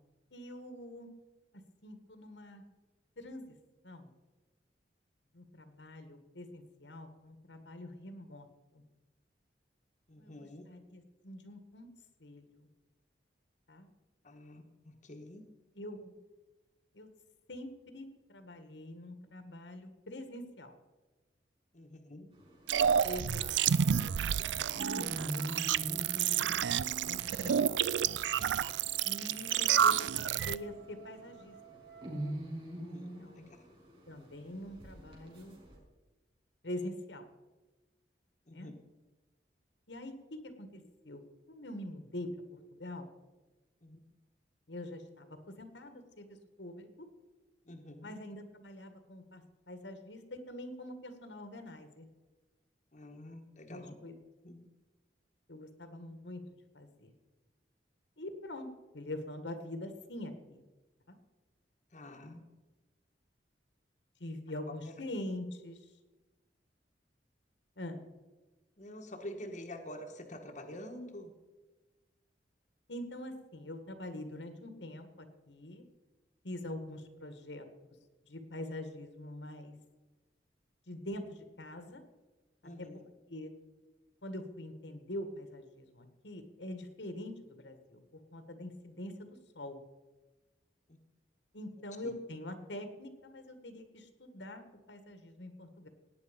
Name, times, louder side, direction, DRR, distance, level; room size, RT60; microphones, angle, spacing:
voice 1, 0.3-1.1 1.8-2.6 3.2-3.4 3.8-4.1 5.3-8.5 8.7-8.8 10.2-11.9 12.2-12.7 13.7-13.9 15.8-16.2 16.9-17.1 17.5-20.7 23.0-24.1 24.4-25.6 25.9-26.0 26.3-27.6 29.0-31.8 33.0-33.5 34.1-35.6 36.6-37.3 38.5-38.7 39.9-41.2 41.5-42.3 42.8-43.1 44.7-47.1 48.0-52.1 53.7-54.1 55.5-56.4 56.7-57.1 58.2-58.7 58.9-60.6 64.2-65.9 67.8-68.1 72.9-75.8 76.4-77.7 78.3-79.7 80.9-82.0 82.8-82.9 83.3-83.5 84.2-88.0 88.3-89.8 91.5-94.6 94.9-95.9, left 1 dB, 85° left, 8 dB, 1.8 m, -44 dB
voice 2, 10.1-10.7 14.2-15.5 21.7-22.3 26.3-26.5 32.8-33.0 33.5-33.6 38.5-38.7 43.8-44.0 47.6-48.2 52.9-54.0 54.4-54.7 61.9-62.4 64.7-64.9 68.8-71.3 82.6-83.0 90.9-91.0 92.0-92.1, left 1 dB, 45° left, 3 dB, 1.3 m, -47 dB
sound 1, 22.3-35.8, right 1 dB, 30° right, 5.7 m, -45 dB
sound 2, 22.7-30.6, right 8 dB, 85° right, 0.4 m, -30 dB
sound 3, 23.7-32.3, right 9 dB, 70° right, 1.1 m, -55 dB
17.5 x 9.6 x 5.3 m, 1.2 s
head